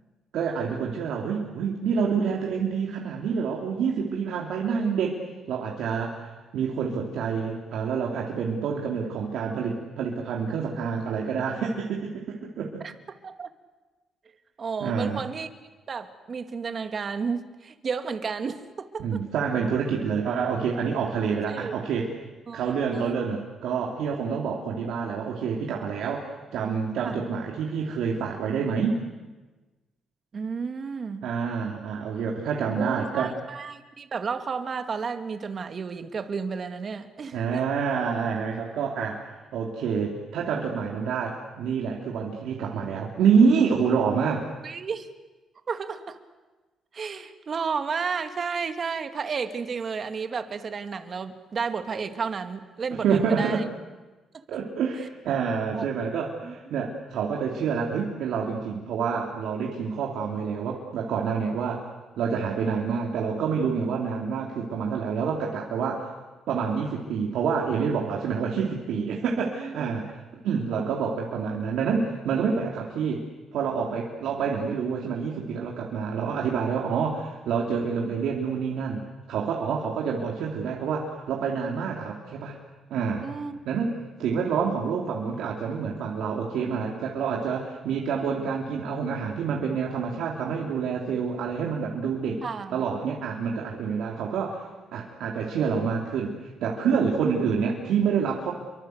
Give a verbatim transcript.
ก็อาจจะเป็นคนเชื่อเรา เฮ้ย เฮ้ย นี่เราดูแลตัวเองดีขนาดนี้เลยเหรอ โอ้ ยี่สิบ ปีผ่านไปหน้ายังเด็ก เราอาจจะมีคนสนใจ อ่า แล้วเราก็อาจจะเป็นต้นกำเนิดของการผลิตผลิตภัณฑ์เครื่องสำอางอะไรก็ได้ อ๋อ อเป็นคนา ที่แบบมีจินตนาการเยอะเหมือนกัน อืม สร้างเป็นธุรกิจเลย อา ๆ โอเค อันนี้ออกทะเลไปแล้ว จริง อะ โอเค เอเข้าเรื่อง เข้าเรื่องอ เลย ก็พี่ก็คงต้องบอกคนที่บ้านแหละว่า โอเค พี่กลับมาแล้ว จำ จค่ำจะ ดหมายที่พี่เคยฝากไว้ได้ไหม? อืม อา อา โอเค ถ้าจเอำอ ได้ใก็ ช่ ๆ ที่แบบรอบคอบมาก ตอนแรกมีจดหมายอยู่ หญิงเกือบลืมไปเลยนะเนี่ย อา เห็นไหมครับ ก็ อะ โอเค ถ้าจำจดหมายนั้นได้ นี่แหละคือวันที่พี่กลับมาแล้ว นี่ โอ้โฮ หล่อมาก อุ๊ย หล่อมาก ใช่ ๆ พระเอกจริง ๆ เลย อันนี้แบบไปแสดงหนังแล้วได้บทพระเอกเท่านั้น เล่นบทอื่นไม่ได้ อา ใช่ไหม ก็ เนี่ยเขาก็จะเชื่อแล้ว เฮ้ย เป็นเราจริง ๆ เพราะว่าเราได้ทิ้งข้อความไว้แล้วว่า แบบก่อนหน้าเนี้ยว่า เราจะหายไปนานมาก แต่เราก็ไม่รู้ไงว่านานมากคือประมาณเท่าไร แล้วก็กะ ๆ ไปว่าประมาณ ยี่สิบ ปี เพราะว่าเอเลี่ยนบอกเราใช่ไหมว่า ยี่สิบ ปี อา เราก็บอกไปประมาณนั้น ดังนั้นมันก็ไม่แปลกครับที่พอเราออกไป เราไปไหนไม่รู้อะใช่ไหม ยี่สิบ ปีแล้วเรากลับมา เราก็อธิบายได้ว่า อ๋อ เราเจอเอลงเอเลี่ยนนู่นนี่นั่น เขาก็ อ๋อ เขาก็ยังพอเชื่อถือได้ เพราะว่าเราไปนานมากอะครับ ใช่เปล่า อา อืม ดังนั้นสิ่งแวดล้อมของโลกฝั่งนู้นก็อาจจะไม่เหมือนฝั่งเรา โอเค มันอาจจะ เราอาจจะมีกระบวนการกินอาหงอาหารที่มันเป็นแนวธรรมชาติ ทำให้ดูแลเซลล์อะไรให้มันแบบดูเด็กค่ตะ ลอด เงี้ย อา มันก็อาจจะเป็นไปได้ เขาก็ อะ อาจจะเชื่อเรามากขึ้น แต่เพื่อนหรือคนอื่น ๆ เนี่ยที่ไม่ได้รับข้อ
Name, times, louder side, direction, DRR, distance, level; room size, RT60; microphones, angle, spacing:
voice 1, 0.3-5.2 5.5-12.7 14.8-15.2 19.0-22.2 22.5-29.0 31.2-33.3 37.3-39.2 39.5-44.5 52.9-53.6 54.5-61.9 62.2-66.1 66.5-70.2 70.4-73.2 73.5-79.0 79.3-82.6 82.9-83.3 83.7-83.9 84.2-92.4 92.7-98.5, right 6 dB, 80° right, 0 dB, 3.4 m, -27 dB
voice 2, 12.8-13.5 14.6-19.2 21.5-21.8 22.5-23.2 27.0-27.2 30.3-31.2 32.8-37.6 44.6-45.1 45.7-46.2 46.9-53.6 54.5-54.6 55.7-56.1 56.4-56.6 69.4-69.8 70.7-70.9 83.2-83.6 92.4-92.8, right 5 dB, 45° right, 8 dB, 2.2 m, -32 dB
29.0 x 24.0 x 8.1 m, 1.2 s
cardioid pair, 90°, 0 cm